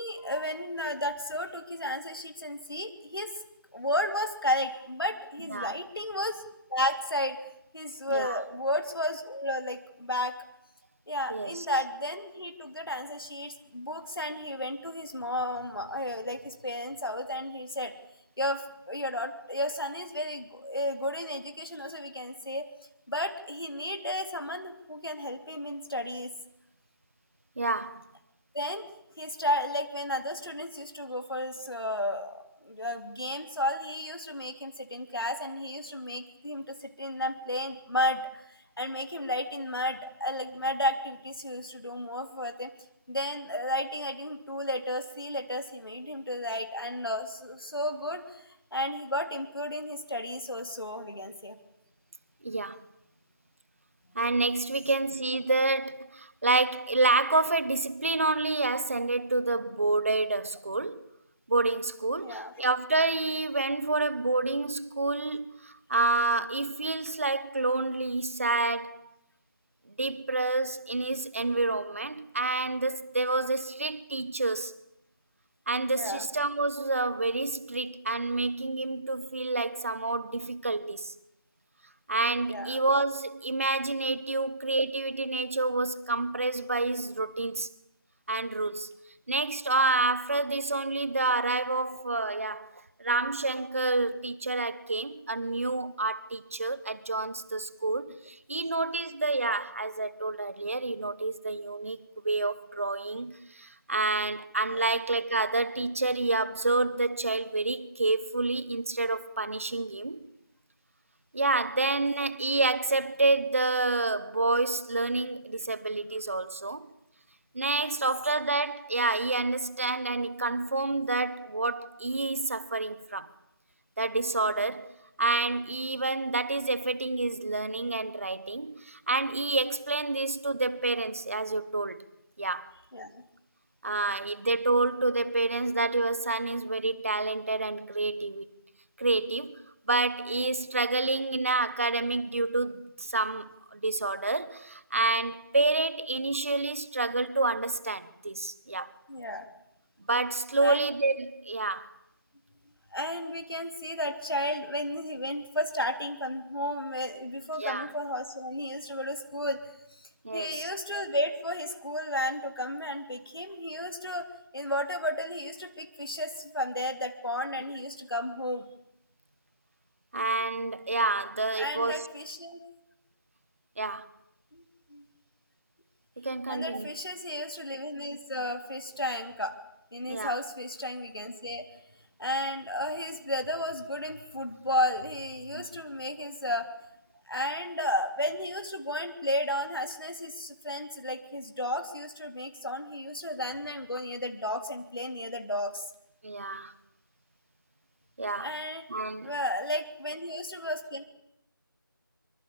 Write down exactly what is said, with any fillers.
When uh, that sir took his answer sheets and see, his word was correct, but his Yeah, writing was backside. His yeah, uh, words was uh, like back. Yeah, in yes, that, then he took that answer sheets, books, and he went to his mom, uh, like his parents' house, and he said, "Your your daughter, your son is very go- uh, good in education. Also, we can say, but he need uh, someone who can help him in studies." yeah, Then he started like when other students used to go for his uh, uh, games, all he used to make him sit in class, and he used to make him to sit in and play in mud and make him write in mud, uh, like mud activities. He used to do more for them. Then uh, writing, writing two letters, three letters, he made him to write, and uh, so, so good, and he got improved in his studies also. We can say. yeah. And next we can see that like lack of a discipline only has sent it to the boarded uh, school, boarding school. Yeah. After he went for a boarding school, uh, he feels like lonely, sad, depressed in his environment, and this, there was a strict teachers, and the Yeah. system was uh, very strict and making him to feel like somehow difficulties, and he Yeah. was imaginative creativity nature was compressed by his routines and rules. Next, uh, after this only the arrival of uh, yeah Ram Shankar teacher had came, a new art teacher at joins the school. He noticed the, yeah, as I told earlier, he noticed the unique way of drawing, and unlike like other teacher, he observed the child very carefully instead of punishing him. Yeah, then he accepted the boy's learning disabilities also. Next, after that, yeah, he understand and he confirmed that what he is suffering from, the disorder, and even that is affecting his learning and writing. And he explained this to the parents, as you told. Yeah, Yeah. uh, they told to the parents that your son is very talented and creative creative but he is struggling in a academic due to some disorder, and parent initially struggle to understand this. Yeah, Yeah. but slowly And they, yeah, and we can see that child when he went for starting from home where- before coming yeah, for hostel when he used to go to school, he yes, used to wait for his school van to come and pick him. He used to in water bottle he used to pick fishes from there that pond, and he used to come home, and yeah, the it and was, that fishes yeah, you can and that continue. fishes he used to live in his uh, fish tank, uh, in his Yeah, house fish tank, we can say. And uh, his brother was good in football. He used to make his uh, and uh, when he used to go and play down, as soon as his friends like his dogs used to make sound, he used to run and go near the dogs and play near the dogs. yeah, yeah, And and uh, like when he used to was playing,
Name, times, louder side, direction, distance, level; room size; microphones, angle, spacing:
voice 1, 0.0-3.3 3.7-6.4 6.7-7.4 7.7-10.3 11.1-17.9 18.4-22.7 23.1-26.3 28.5-28.8 29.2-42.7 43.1-48.4 48.7-51.6 62.2-62.5 75.8-76.2 82.5-82.8 104.7-105.0 132.9-133.1 134.7-134.9 140.4-140.5 149.1-149.5 150.6-150.9 152.9-159.6 160.0-164.2 164.5-168.6 171.6-172.6 174.5-174.6 174.9-175.0 176.5-179.6 179.9-181.6 182.2-186.7 187.3-195.8 198.4-198.8 199.2-201.0, left 1 dB, 80° left, 3.3 m, -33 dB
voice 2, 8.1-8.4 11.3-11.6 27.6-28.0 52.4-52.8 54.1-61.0 61.5-69.0 70.0-74.7 75.7-81.1 82.1-87.7 88.3-88.9 89.3-92.7 93.0-102.0 102.2-110.2 111.3-116.9 117.5-123.3 124.0-124.9 125.2-132.0 132.4-132.7 133.8-138.4 139.0-139.6 139.9-148.9 150.1-151.9 157.6-157.9 160.2-160.7 170.1-172.0 173.8-174.1 176.2-176.9 180.1-180.4 185.5-185.7 196.2-196.7 198.2-198.5 198.9-199.3, right 2 dB, 35° right, 1.2 m, -28 dB
26.0 x 23.5 x 8.8 m
figure-of-eight pair, 170°, 12 cm